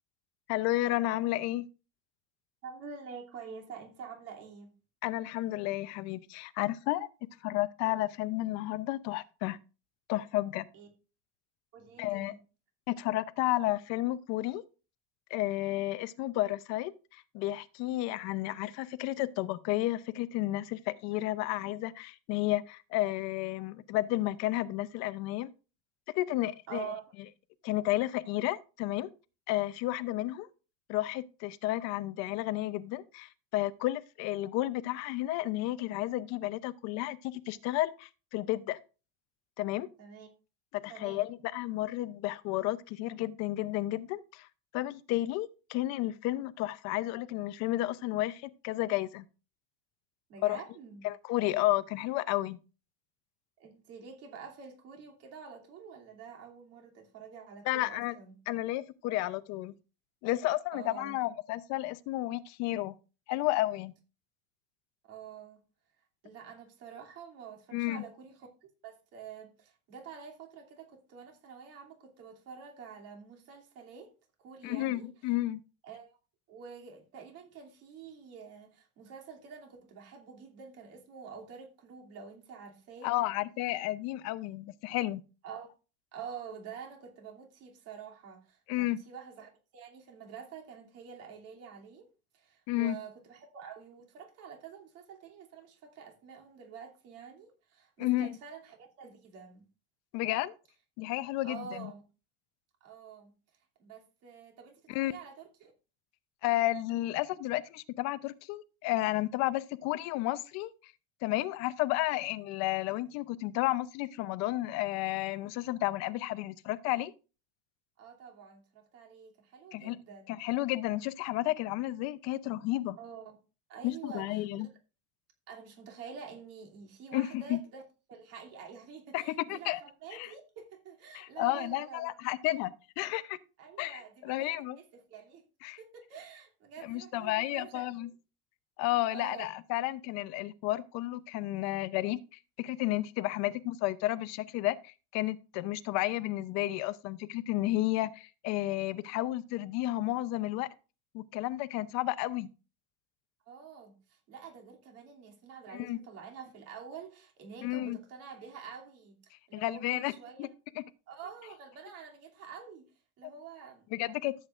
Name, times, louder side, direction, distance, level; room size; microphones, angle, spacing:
voice 1, 0.5-1.7 5.0-7.1 7.4-9.6 10.1-10.7 12.0-12.3 12.9-14.6 15.3-25.5 26.1-26.8 27.6-29.1 29.5-30.5 30.9-38.8 39.6-39.9 40.7-44.5 44.7-49.2 50.4-50.6 51.0-52.6 57.7-58.1 58.5-59.7 60.2-62.9 63.3-63.9 67.7-68.0 74.6-75.6 83.0-85.2 88.7-89.0 92.7-93.0 98.0-98.4 100.1-100.5 101.0-101.9 104.9-105.1 106.4-110.7 111.2-117.1 119.7-120.0 120.3-123.0 123.8-124.7 127.1-127.6 129.1-129.8 130.1-130.3 131.1-133.4 133.8-134.8 135.6-135.8 136.8-138.1 138.8-142.2 142.6-150.7 151.1-152.5 155.7-156.0 157.6-158.0 159.5-160.1 160.4-160.5 160.8-160.9 163.9-164.3, left 16 dB, 55° left, 0.7 m, -32 dB
voice 2, 2.6-4.7 10.7-10.9 11.7-12.4 26.7-27.1 40.0-40.3 40.9-41.2 50.3-51.1 53.6-58.4 60.7-61.2 65.0-65.6 66.2-68.5 68.8-74.1 74.4-75.1 75.8-76.2 76.5-83.1 85.4-85.7 86.1-92.1 92.3-99.7 101.4-102.0 102.8-103.3 103.8-105.7 118.0-120.3 123.0-123.4 123.7-124.7 125.5-127.8 128.1-132.1 133.6-135.4 135.8-138.1 139.1-139.5 153.4-160.5 161.1-162.9 163.2-163.9, right 6 dB, 50° right, 2.8 m, -47 dB
14.0 x 8.1 x 2.5 m
cardioid pair, 150°, 32 cm